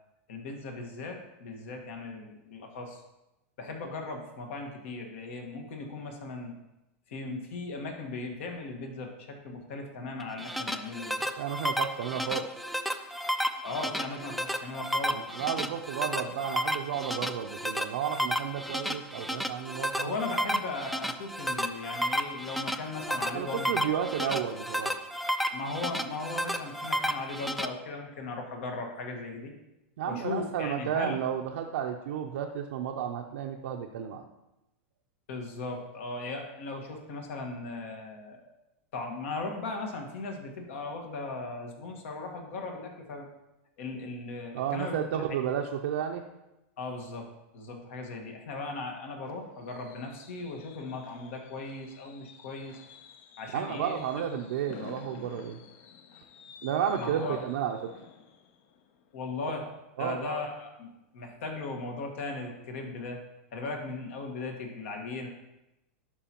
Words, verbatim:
البيتزا بالذات بالذات يعني بالاخص بحب اجرب في مطاعم كتير، اللي هي ممكن يكون مثلا في في اماكن بتعمل البيتزا بشكل مختلف تماما عن اللي احنا بنعمله. لا مثلا ما تعرفش تعملها خالص. اه في اماكن ما تعرفش تعملها خالص. لا بالظبط جرب بقى، انا عايز اقعد اجرب كده، لو اعرف المكان ده كويس او سمعت عنه. هو انا بحب اشوف يعني ايه لو مكان مثلا عليه ضجه فيديوهات الاول. ما هو ما هو مثلا في مكان عليه ضجه او كده ممكن اروح اجرب حاجه زي دي. يا عم اسهل يعني مكان لو دخلت على اليوتيوب ذات اسم المطعم هتلاقي مية واحد بيتكلم عنه. بالظبط اه. لو شفت مثلا طعم معروف بقى، مثلا في ناس بتبقى واخده سبونسر وراح تجرب الاكل ف ال ال اه مثلا تاخد ببلاش وكده يعني. اه بالظبط بالظبط حاجه زي دي. احنا بقى انا انا بروح اجرب بنفسي واشوف المطعم ده كويس او مش كويس عشان انا بعرف اعملها في البيت، اروح بره ايه. ده انا بعمل كريب كمان على فكره. والله ده ده محتاج له موضوع تاني الكريب ده، خلي بالك من اول بدايه العجين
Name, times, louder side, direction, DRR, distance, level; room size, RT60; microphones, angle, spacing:
voice 1, 0.3-3.0 3.6-6.5 7.1-11.2 13.6-15.2 20.0-24.3 25.5-29.5 30.1-31.2 35.3-38.5 38.9-43.3 43.8-45.0 46.8-47.3 47.5-52.8 53.4-54.0 56.9-57.4 59.1-59.6 60.0-63.2 63.5-65.3, left 3 dB, 70° left, 3 dB, 1.6 m, -38 dB
sound 1, 10.2-27.7, equal, ahead, 0.3 m, -32 dB
voice 2, 11.2-12.5 15.1-20.1 23.3-24.9 30.0-34.3 44.5-46.2 53.5-55.6 56.6-57.9 60.0-60.4, right 9 dB, 80° right, 2 dB, 0.6 m, -32 dB
Fireworks, 48.8-60.3 60.7-60.9 61.2-61.3, left 7 dB, 55° left, 0.7 m, -52 dB
11.5 x 4.9 x 2.9 m, 0.94 s
supercardioid pair, 135°, 7 cm